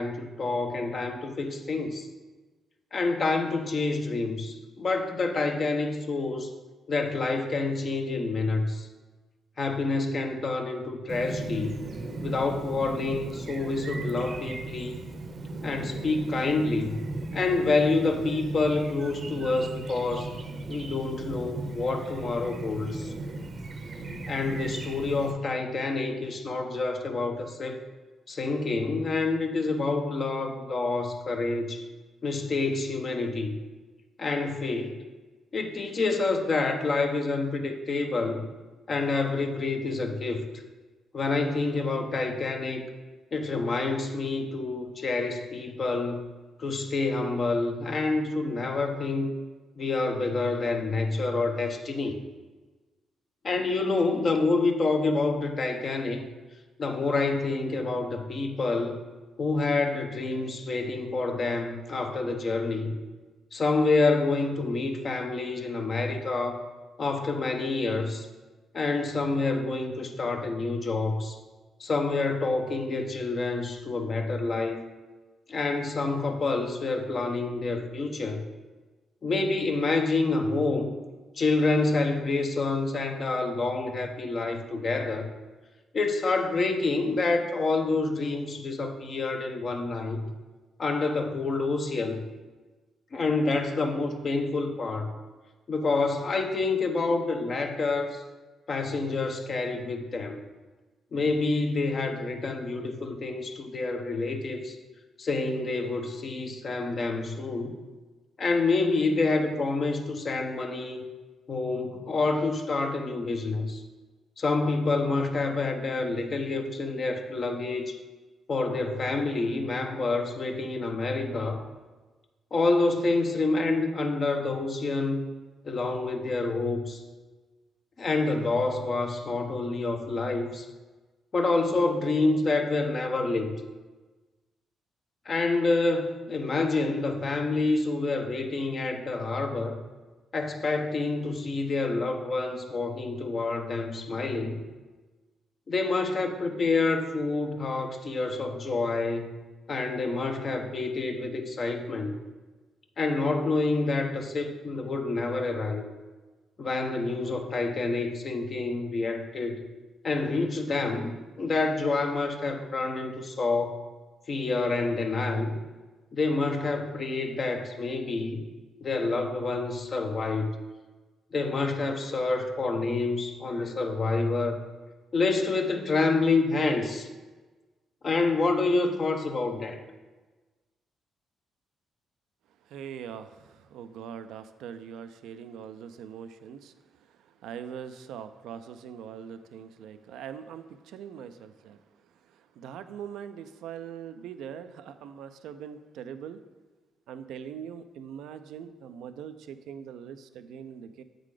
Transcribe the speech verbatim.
time to talk and time to fix things and time to chase dreams. But the Titanic shows that life can change in minutes. Happiness can turn into tragedy without warning, so we should love deeply and speak kindly and value the people close to us because we don't know what tomorrow holds. And the story of Titanic is not just about a ship sinking, and it is about love, loss, courage, mistakes, humanity, and faith. It teaches us that life is unpredictable and every breath is a gift. When I think about Titanic, it reminds me to cherish people, to stay humble, and to never think we are bigger than nature or destiny. And you know, the more we talk about the Titanic, the more I think about the people who had the dreams waiting for them after the journey. Some were going to meet families in America after many years, and some were going to start a new jobs. Some were talking their children to a better life, and some couples were planning their future. Maybe imagining a home, children celebrations, and a long happy life together. It's heartbreaking that all those dreams disappeared in one night under the cold ocean, and that's the most painful part because I think about the letters passengers carried with them. Maybe they had written beautiful things to their relatives, saying they would see them, them soon, and maybe they had promised to send money home or to start a new business. Some people must have had uh, little gifts in their luggage for their family members waiting in America. All those things remained under the ocean along with their hopes. And the loss was not only of lives, but also of dreams that were never lived. And uh, imagine the families who were waiting at the harbor, expecting to see their loved ones walking toward them smiling. They must have prepared food, hugs, tears of joy, and they must have waited with excitement and not knowing that the ship would never arrive. When the news of Titanic sinking reacted and reached them, that joy must have turned into shock, fear, and denial. They must have prayed that maybe their loved ones survived. They must have searched for names on the survivor list with trembling hands. And what are your thoughts about that? Hey, uh, oh God, after you are sharing all those emotions, I was uh, processing all the things like I'm, I'm picturing myself there. That moment, if I'll be there, I must have been terrible. I'm telling you, imagine a mother checking the list again and again.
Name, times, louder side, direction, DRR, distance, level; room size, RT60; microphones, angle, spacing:
voice 1, 0.0-2.1 2.9-6.5 6.9-8.9 9.6-11.7 12.2-15.0 15.6-17.0 17.3-20.3 20.7-23.1 24.3-27.8 28.3-31.9 32.2-33.6 34.2-35.0 35.5-38.4 38.9-40.5 41.1-42.9 43.3-46.2 46.6-49.3 49.8-52.2 53.4-56.3 56.8-59.0 59.4-63.0 63.5-66.6 67.0-68.3 68.7-71.4 71.8-74.8 75.5-78.4 79.2-80.9 81.3-85.3 85.9-90.3 90.8-92.3 93.1-95.1 95.7-98.2 98.7-100.4 101.1-104.8 105.2-107.7 108.4-111.0 111.5-113.8 114.4-118.0 118.5-121.6 122.5-125.3 125.6-127.0 128.0-130.7 131.3-133.5 135.3-139.8 140.3-144.6 145.7-149.3 149.7-152.1 153.0-155.8 156.6-159.6 160.0-163.8 164.3-165.6 166.1-168.4 168.8-170.5 171.3-174.6 175.1-177.1 178.0-179.8, left 3 dB, 50° left, 5 dB, 0.8 m, -28 dB
Chirp tweet, 11.1-25.3, right 2 dB, 45° right, 0.7 m, -37 dB
voice 2, 182.7-186.7 187.1-191.8 192.2-196.4 197.1-201.0, right 8 dB, 80° right, 11 dB, 0.3 m, -42 dB
7.3 x 3.8 x 4.8 m, 1.3 s
supercardioid pair, 60°, 0 cm